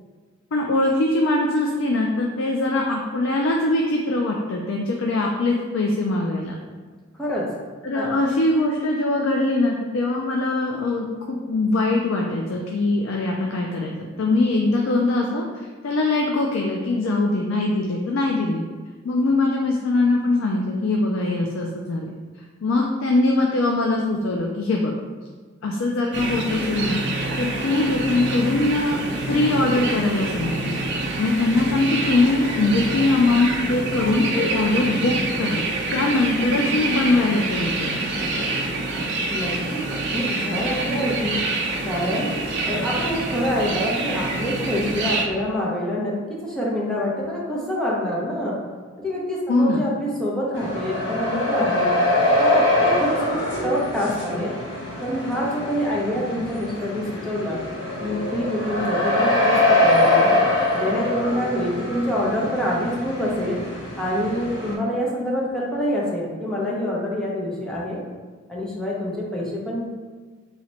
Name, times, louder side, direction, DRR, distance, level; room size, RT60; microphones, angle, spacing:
voice 1, 0.5-6.6 7.8-13.9 14.2-15.4 15.8-18.6 19.0-22.1 22.6-24.9 25.6-27.0 27.4-29.0 29.3-30.8 31.2-35.6 35.9-38.1 49.5-49.9, left 2 dB, 85° left, 0 dB, 0.4 m, -22 dB
sound 1, 26.1-45.2, right 2 dB, 60° right, 0.6 m, -26 dB
voice 2, 39.3-41.4 41.8-42.4 42.6-48.6 49.0-51.9 52.4-54.5 55.0-57.6 58.0-60.4 60.7-63.6 64.0-68.0 68.5-69.9, equal, 5° left, -5 dB, 0.7 m, -26 dB
sound 2, 50.5-64.7, left 1 dB, 65° left, 0.9 m, -23 dB
3.1 x 2.9 x 4.1 m, 1.4 s
head